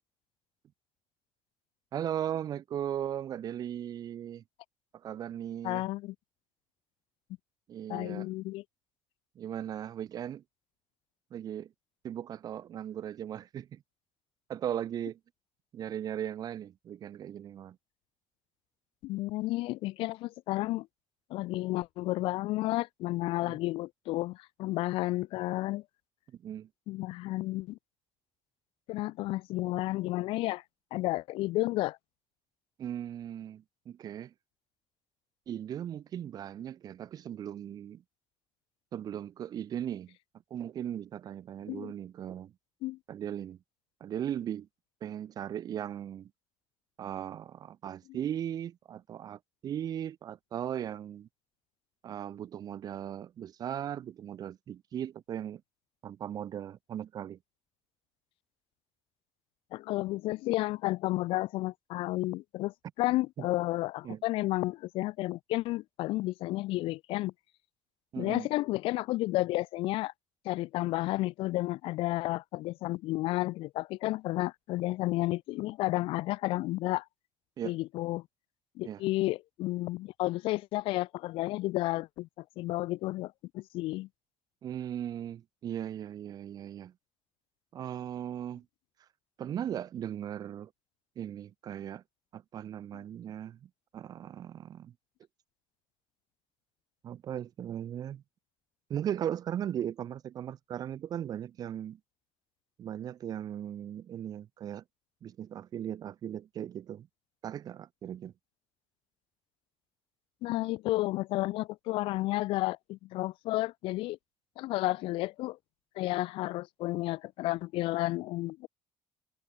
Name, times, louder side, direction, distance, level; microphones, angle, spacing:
voice 1, 1.9-4.4 5.0-5.8 7.7-8.3 9.4-10.4 11.3-11.7 12.0-13.8 14.5-15.2 15.7-17.8 23.4-23.6 26.3-26.7 32.8-34.3 35.5-38.0 38.9-40.2 40.5-42.5 43.1-43.6 44.0-44.7 45.0-46.3 47.0-51.3 52.0-55.6 56.0-57.4 63.4-63.5 64.0-64.2 68.1-68.5 77.6-77.8 78.8-79.0 84.6-86.9 87.7-88.6 89.4-90.7 91.2-92.0 92.3-94.9 97.0-98.2 98.9-102.0 102.8-104.8 105.2-107.1 107.4-108.3, right 10 dB, 45° right, 2.5 m, -38 dB
voice 2, 5.6-6.1 7.9-8.6 19.0-20.9 21.3-25.8 26.9-27.8 28.9-30.6 30.9-32.0 41.7-41.9 42.8-43.0 59.7-67.3 68.2-70.1 70.4-77.0 77.6-78.2 78.8-84.1 110.4-114.2 114.6-115.6 116.0-118.7, left 18 dB, 80° left, 2.0 m, -32 dB
cardioid pair, 145°, 9 cm